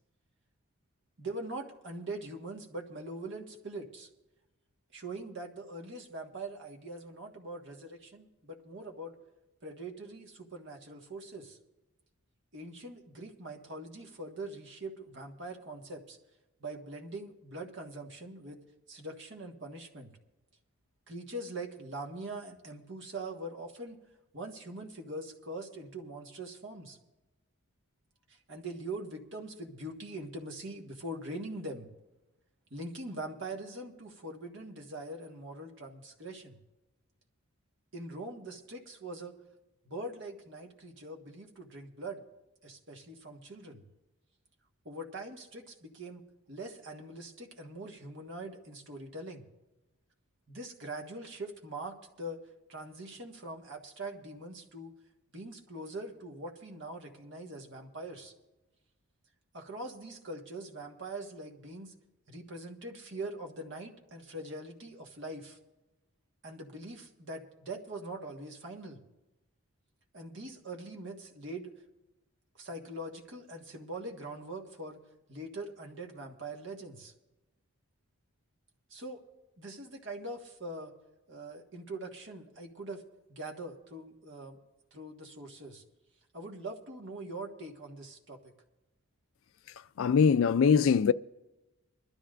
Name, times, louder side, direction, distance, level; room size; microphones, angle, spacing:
voice 1, 1.2-4.1 4.9-9.2 9.6-11.6 12.5-16.2 16.6-18.6 18.9-20.1 21.1-24.0 24.3-27.0 28.3-31.9 32.7-36.6 37.9-39.4 39.8-42.2 42.6-43.8 44.8-49.4 50.5-52.4 52.7-54.9 55.3-58.3 59.5-61.9 62.3-65.6 66.4-69.0 70.1-71.7 72.6-75.0 75.3-77.1 78.9-79.2 79.6-80.9 81.3-83.0 83.3-84.6 84.9-85.8 86.3-88.4, right 2 dB, 55° right, 1.6 m, -42 dB
voice 2, 90.0-91.1, left 6 dB, 60° left, 0.3 m, -22 dB
23.0 x 13.0 x 2.5 m
head